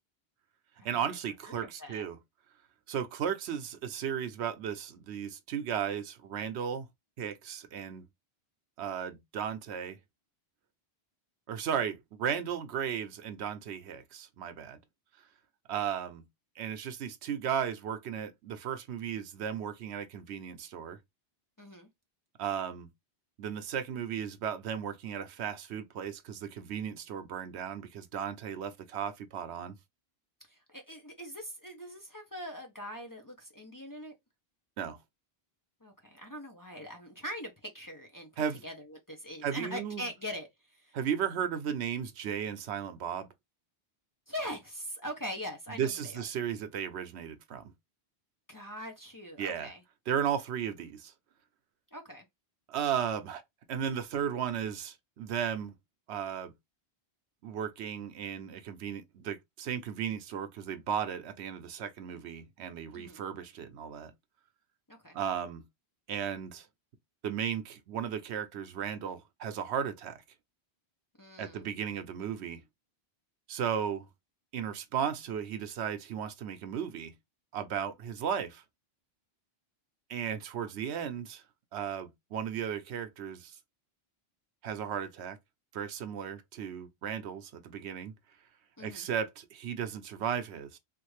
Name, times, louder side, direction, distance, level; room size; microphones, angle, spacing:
voice 1, 0.8-2.2 2.9-6.9 7.2-8.0 8.8-10.0 11.5-14.8 15.7-16.2 16.6-21.0 22.4-22.9 23.4-29.7 34.8-35.0 38.4-38.6 39.4-40.1 40.9-43.3 45.8-47.7 49.4-49.7 50.1-51.1 52.7-53.4 53.7-55.7 56.1-56.5 57.4-64.1 65.1-65.6 66.1-66.7 67.2-70.2 71.4-72.6 73.5-74.1 74.5-77.1 77.5-78.6 80.1-81.4 81.7-83.6 84.6-85.4 85.7-88.1 88.8-90.8, right 8 dB, 85° right, 0.9 m, -35 dB
voice 2, 1.4-2.0 21.6-21.9 30.5-34.1 35.8-38.3 38.6-40.5 40.7-40.9 44.3-46.1 48.5-49.8 51.9-52.2 62.9-63.2 64.9-65.2 71.2-71.6 88.8-89.1, equal, 25° left, 0.5 m, -42 dB
3.2 x 2.4 x 3.1 m
omnidirectional pair, 1.1 m